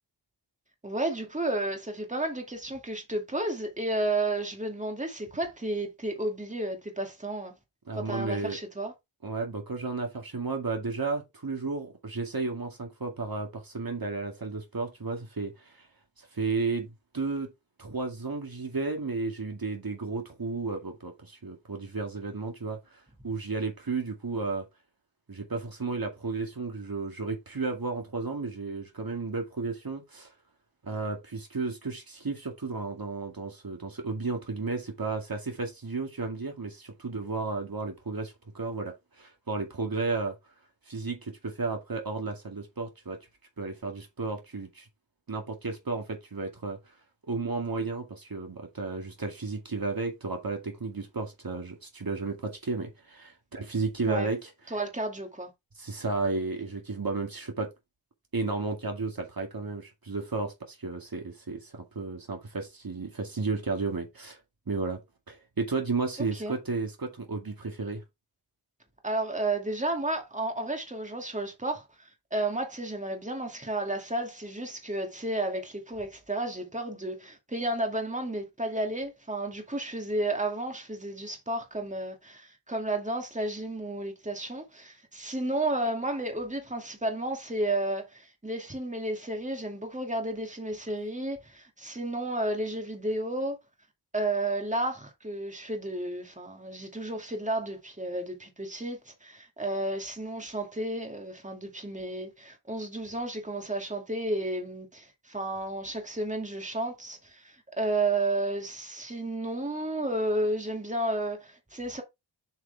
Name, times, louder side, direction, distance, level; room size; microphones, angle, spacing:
voice 1, 0.8-7.5 7.9-8.9 54.1-54.3 54.7-55.5 66.4-66.5 69.0-71.8 72.3-93.6 94.1-112.0, right 1 dB, 15° right, 2.3 m, -32 dB
voice 2, 7.9-8.6 9.2-15.9 16.2-17.5 17.8-24.7 25.3-30.3 30.8-40.4 40.9-43.2 43.6-44.9 45.3-46.8 47.3-54.8 55.8-57.7 58.3-64.4 64.7-65.0 65.3-68.0, right 3 dB, 50° right, 2.1 m, -33 dB
8.0 x 4.8 x 3.4 m
wide cardioid pair, 65°, 45 cm